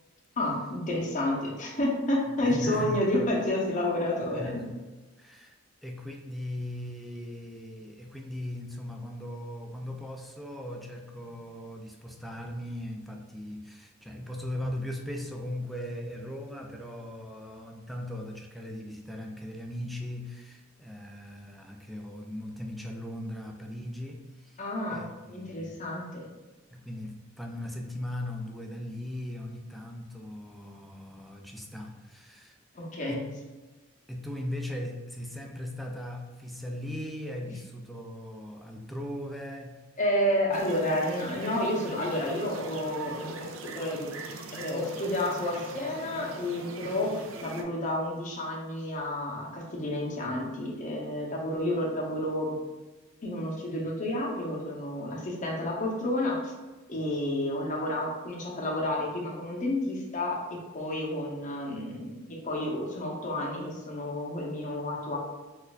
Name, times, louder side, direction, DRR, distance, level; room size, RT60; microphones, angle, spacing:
voice 1, 0.4-4.6 24.6-26.2 32.7-33.2 40.0-44.2 44.5-52.5 53.2-56.5 56.9-60.4 60.7-65.2, left 1 dB, 40° left, -2 dB, 0.7 m, -30 dB
voice 2, 2.3-3.1 4.2-4.8 5.2-24.6 24.9-25.8 26.7-32.6 33.0-33.3 34.1-39.9, left 1 dB, ahead, 1 dB, 0.3 m, -38 dB
sound 1, 40.5-47.6, right 3 dB, 80° right, 0.4 m, -42 dB
4.1 x 2.5 x 2.3 m, 1.2 s
head